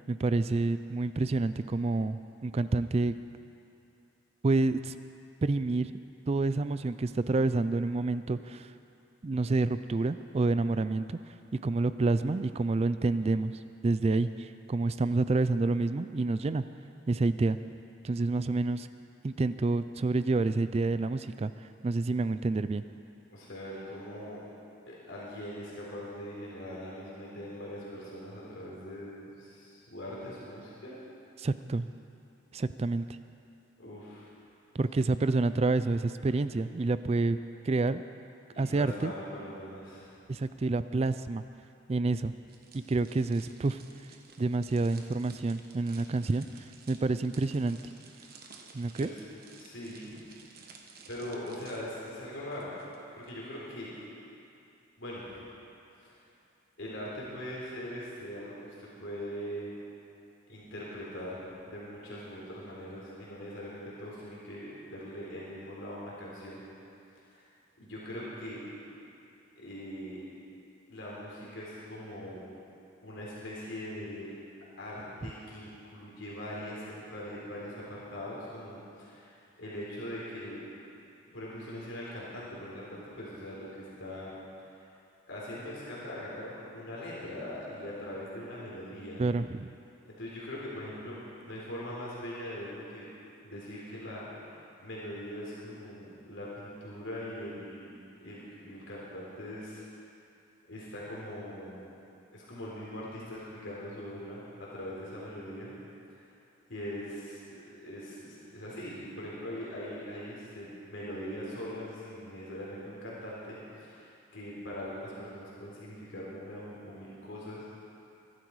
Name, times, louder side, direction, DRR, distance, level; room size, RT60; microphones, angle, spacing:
voice 1, 0.1-3.1 4.4-4.9 5.4-5.9 6.3-8.7 9.2-11.2 11.6-16.6 17.1-17.6 18.0-18.9 19.2-22.8 31.4-31.9 32.5-33.1 34.7-37.4 37.6-38.0 38.6-39.1 40.3-41.4 41.9-42.3 42.7-43.8 44.4-47.8 48.7-49.1 89.2-89.7, right 3 dB, 30° right, 13 dB, 0.4 m, -28 dB
voice 2, 23.3-24.4 24.9-31.0 33.8-34.3 38.5-40.1 49.0-49.2 49.6-50.1 50.6-50.7 51.1-52.7 53.2-53.9 55.0-55.3 56.0-56.2 56.8-59.7 60.5-66.6 67.3-67.5 67.8-68.6 69.5-70.3 70.9-72.4 73.0-74.3 74.8-80.6 81.3-84.3 84.7-84.9 85.3-89.2 90.1-93.0 93.4-94.3 94.5-99.9 100.7-101.8 102.3-105.7 106.1-106.2 106.7-117.6, equal, 70° left, -6 dB, 3.8 m, -41 dB
sound 1, 42.5-53.3 53.6-53.9, right 4 dB, 50° right, 1.3 m, -54 dB
23.5 x 12.0 x 4.8 m, 2.7 s
head